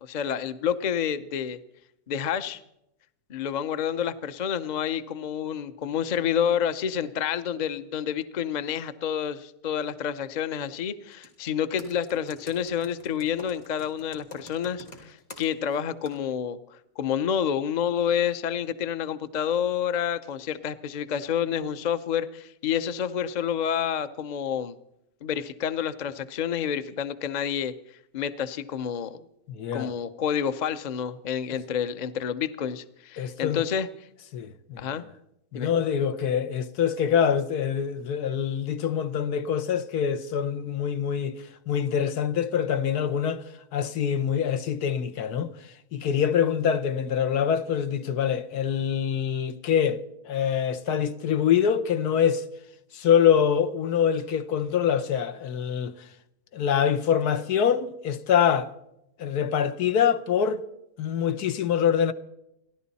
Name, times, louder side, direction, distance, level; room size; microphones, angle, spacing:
voice 1, 0.0-1.6 2.1-2.6 3.3-16.6 17.0-24.8 25.2-27.7 28.1-29.3 29.7-33.9 34.8-35.0 35.5-35.7, left 8 dB, 45° left, 0.6 m, -29 dB
Computer keyboard, 11.1-11.3 11.8-15.8 16.1-16.2, left 3 dB, 65° left, 3.3 m, -45 dB
voice 2, 29.5-29.9 33.2-33.6 34.3-34.8 35.5-41.3 41.7-43.4 43.7-45.5 45.9-52.4 52.9-55.9 56.5-58.7 59.2-60.6 61.0-62.1, left 8 dB, 85° left, 1.4 m, -25 dB
29.5 x 11.5 x 4.1 m
omnidirectional pair, 1.6 m